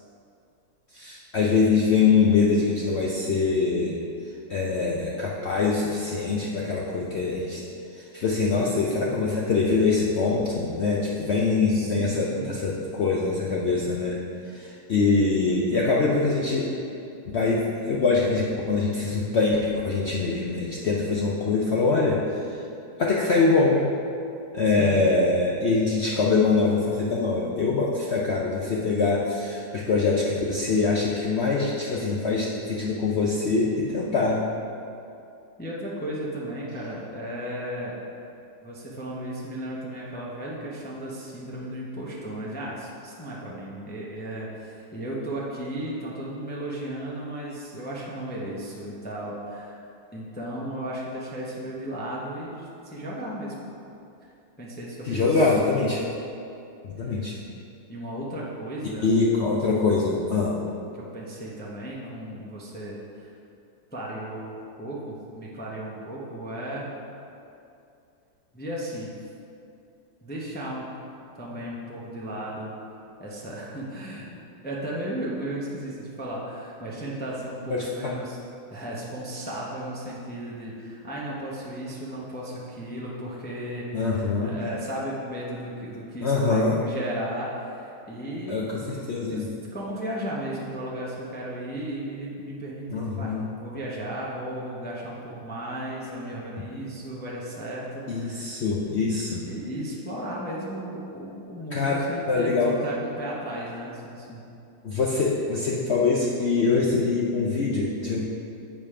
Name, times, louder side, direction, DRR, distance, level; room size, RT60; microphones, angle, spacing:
voice 1, 0.9-4.0 4.5-7.6 7.9-14.2 14.4-16.7 17.3-22.2 22.5-22.6 23.0-23.8 24.5-34.4 55.0-56.0 56.8-57.4 59.0-60.6 77.7-78.1 83.9-84.6 86.2-86.8 88.5-89.5 92.9-93.5 98.1-99.5 101.7-102.0 102.3-102.7 104.8-108.2, left 4 dB, 80° left, -4 dB, 0.6 m, -24 dB
voice 2, 11.7-12.6 24.8-25.2 35.6-37.9 38.6-49.8 50.1-53.5 54.6-55.5 57.1-57.2 57.9-59.1 60.9-63.3 63.9-66.9 68.5-69.1 70.2-70.9 71.4-72.7 73.2-74.2 74.6-78.4 78.7-92.9 93.2-93.3 93.6-98.6 99.5-104.4, right 1 dB, 15° left, -5 dB, 0.3 m, -35 dB
7.4 x 5.0 x 4.9 m, 2.6 s
omnidirectional pair, 2.0 m